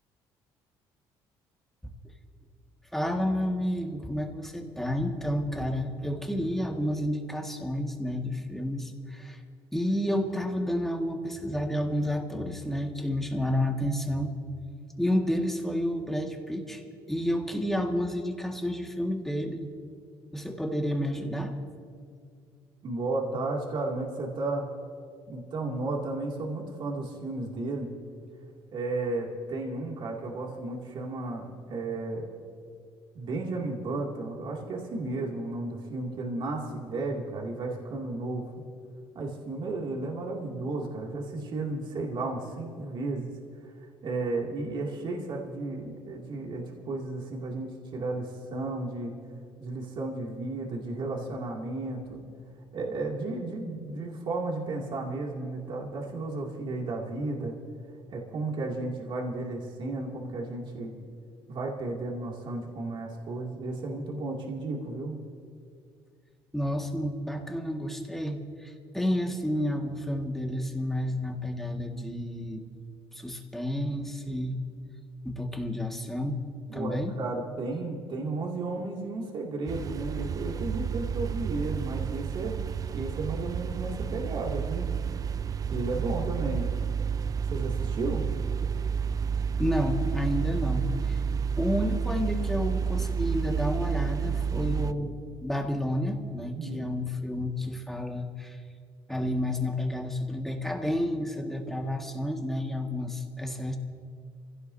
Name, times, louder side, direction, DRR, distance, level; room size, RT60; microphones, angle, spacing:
voice 1, 2.9-9.4 9.7-14.3 15.0-16.8 17.1-19.7 20.3-21.6 66.5-72.6 73.1-74.6 75.2-76.4 76.7-77.1 89.6-91.2 91.6-95.1 95.4-98.6 99.1-103.8, left 1 dB, 5° left, 2 dB, 1.9 m, -30 dB
voice 2, 22.8-24.7 25.3-27.9 28.7-32.3 33.1-38.5 39.1-43.3 44.0-49.1 49.6-52.2 52.7-57.6 58.1-60.9 61.5-65.2 76.7-82.6 82.9-84.9 85.7-86.7 87.5-88.2 96.5-96.9, right 2 dB, 55° right, -1 dB, 2.6 m, -33 dB
sound 1, 79.7-94.9, right 7 dB, 35° right, 0.4 m, -30 dB
26.0 x 16.5 x 2.8 m, 2.2 s
cardioid pair, 90°, 10 cm